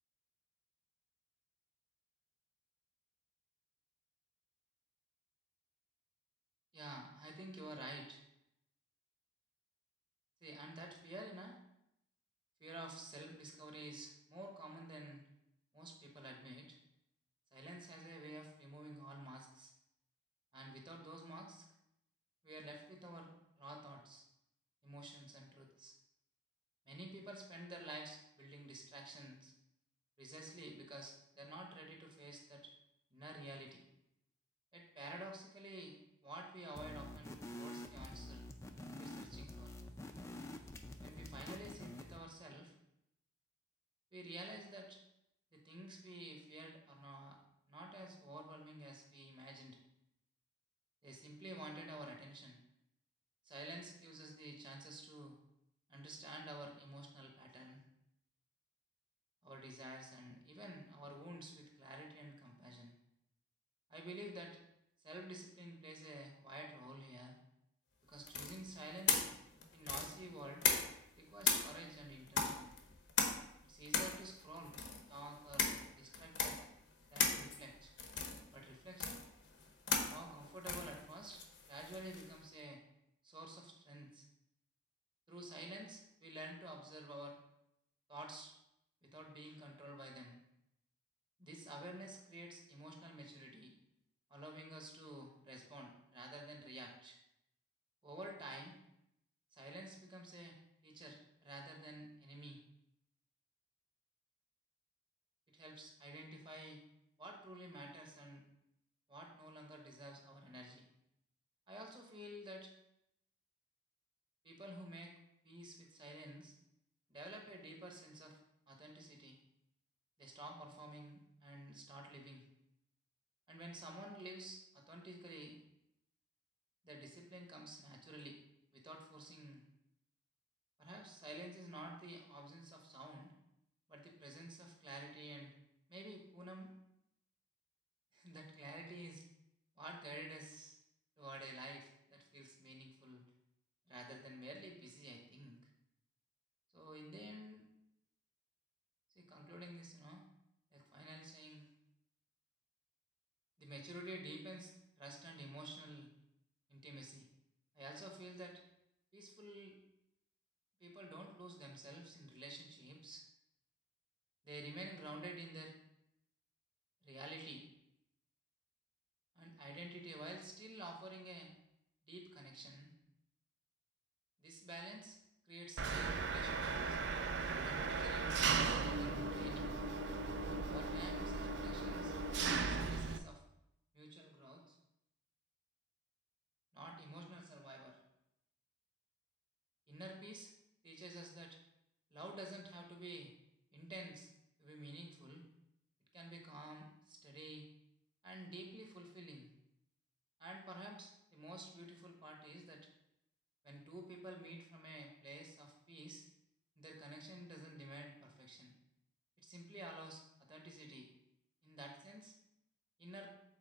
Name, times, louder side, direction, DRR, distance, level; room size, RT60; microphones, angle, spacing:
voice 1, 6.7-8.2 10.4-11.6 12.6-15.2 15.7-16.8 17.5-19.7 20.5-21.7 22.4-24.2 24.8-26.0 26.9-29.5 30.2-32.7 33.1-33.9 34.7-36.0 36.2-38.4 39.0-39.7 41.0-42.7 44.1-45.0 45.5-47.4 47.7-49.8 51.0-52.6 53.4-55.4 55.9-57.8 59.4-62.9 63.9-64.6 65.0-67.4 68.0-69.3 69.7-70.7 71.2-72.7 73.6-74.8 75.1-76.6 77.1-77.9 78.5-79.2 80.1-81.4 81.7-82.8 83.2-84.3 85.3-87.4 88.1-88.5 89.0-90.4 91.4-93.7 94.3-97.2 98.0-98.8 99.5-100.6 100.8-102.6 105.5-106.8 107.2-108.4 109.1-110.9 111.7-112.7 114.4-115.1 115.4-116.5 117.1-118.4 118.7-119.4 120.2-122.4 123.5-125.6 126.8-128.4 128.7-129.6 130.8-133.3 133.9-135.5 135.9-136.7 138.1-139.2 139.8-140.8 141.2-143.2 143.9-145.6 146.7-147.7 149.1-150.3 150.7-151.7 153.6-156.1 156.7-157.3 157.7-158.6 159.1-159.8 160.8-163.2 164.4-165.7 167.0-167.6 169.3-171.5 172.1-172.9 174.4-175.2 175.5-177.0 177.5-179.8 180.6-182.2 182.4-183.4 183.9-184.8 186.7-188.0 189.9-190.5 190.8-191.6 192.1-193.3 193.7-194.3 194.6-195.4 196.1-197.7 198.2-199.5 200.4-202.9 203.6-206.2 206.8-208.7 209.4-211.1 211.6-212.3 213.0-213.3, right 1 dB, 25° right, 2 dB, 1.0 m, -52 dB
sound 1, 36.7-42.2, left 1 dB, 15° left, 0.4 m, -49 dB
sound 2, 68.3-71.1 71.4-82.4, left 5 dB, 75° left, 1.0 m, -38 dB
Engine, 175.8-183.2, right 4 dB, 65° right, 0.4 m, -37 dB
7.4 x 4.3 x 3.8 m, 0.80 s
head